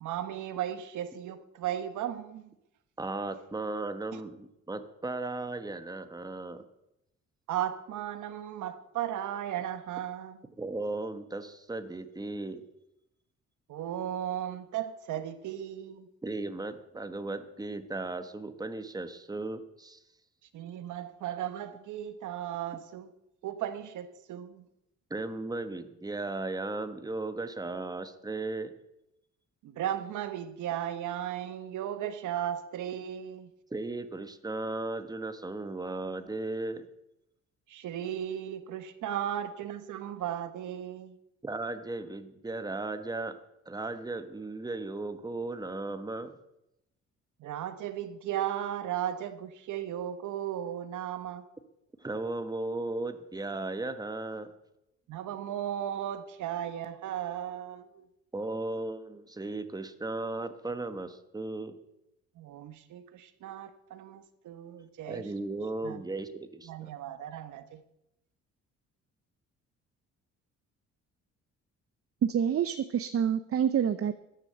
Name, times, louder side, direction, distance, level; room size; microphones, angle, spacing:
voice 1, 0.0-2.4 4.1-4.2 7.5-10.5 13.7-16.1 20.5-23.1 23.4-24.6 29.6-33.5 37.7-41.1 47.4-51.4 55.1-58.1 62.4-65.3 65.8-66.0 66.7-67.8, right 10 dB, 80° right, 1.2 m, -36 dB
voice 2, 3.0-6.6 10.6-12.6 16.2-20.0 25.1-28.7 33.7-36.9 41.4-43.4 43.6-46.4 52.0-54.5 58.3-61.8 65.1-66.9, right 2 dB, 15° right, 1.2 m, -36 dB
voice 3, 72.2-74.1, right 8 dB, 50° right, 0.7 m, -27 dB
14.0 x 9.8 x 7.9 m
cardioid pair, 90°, 30 cm